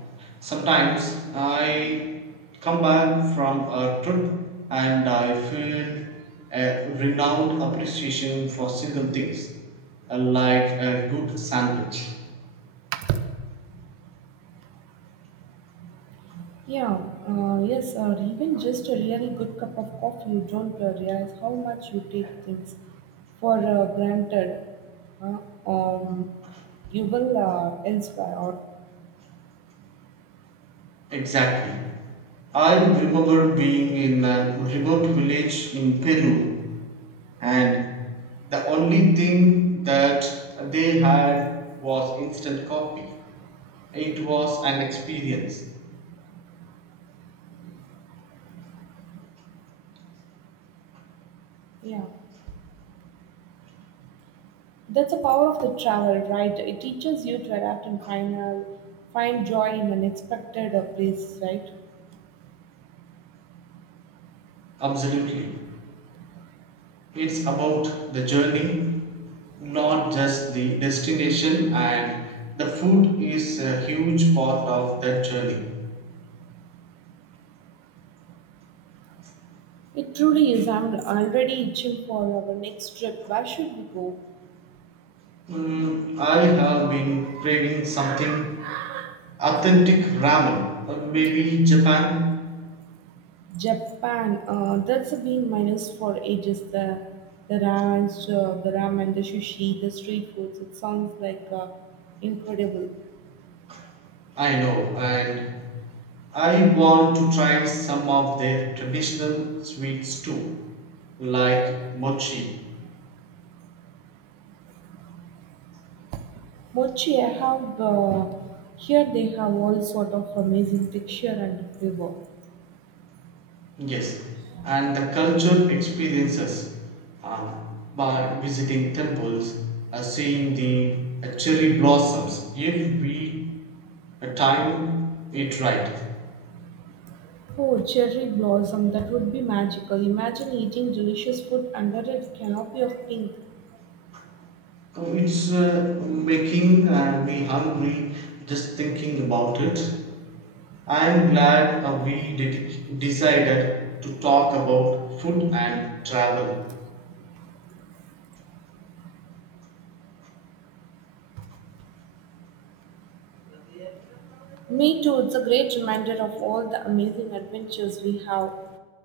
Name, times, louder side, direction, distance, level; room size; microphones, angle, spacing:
voice 1, 0.2-2.2 2.6-6.1 6.5-9.5 10.1-12.1 31.1-31.9 32.5-36.6 37.4-37.9 38.5-41.5 41.8-43.1 43.9-45.6 64.8-65.6 67.1-69.1 69.6-75.7 85.5-88.6 89.4-92.4 103.7-103.8 104.4-105.6 106.3-110.5 111.2-112.5 123.8-124.3 124.6-126.7 127.2-127.7 128.0-129.6 129.9-133.5 134.2-136.0 144.9-150.0 150.9-156.6, right 2 dB, 20° right, 3.5 m, -22 dB
voice 2, 16.7-22.6 23.4-24.6 25.2-25.4 25.7-26.3 26.9-28.6 51.8-52.1 54.9-58.6 59.1-61.1 61.4-61.6 79.9-84.1 87.3-87.5 87.9-89.1 93.5-97.0 97.5-100.5 100.8-101.7 102.2-102.9 111.6-111.8 116.7-118.3 118.8-122.1 137.6-143.3 163.7-163.9 164.7-168.5, right 11 dB, 40° right, 1.6 m, -25 dB
27.0 x 12.0 x 3.9 m
hypercardioid pair, 120°, 31 cm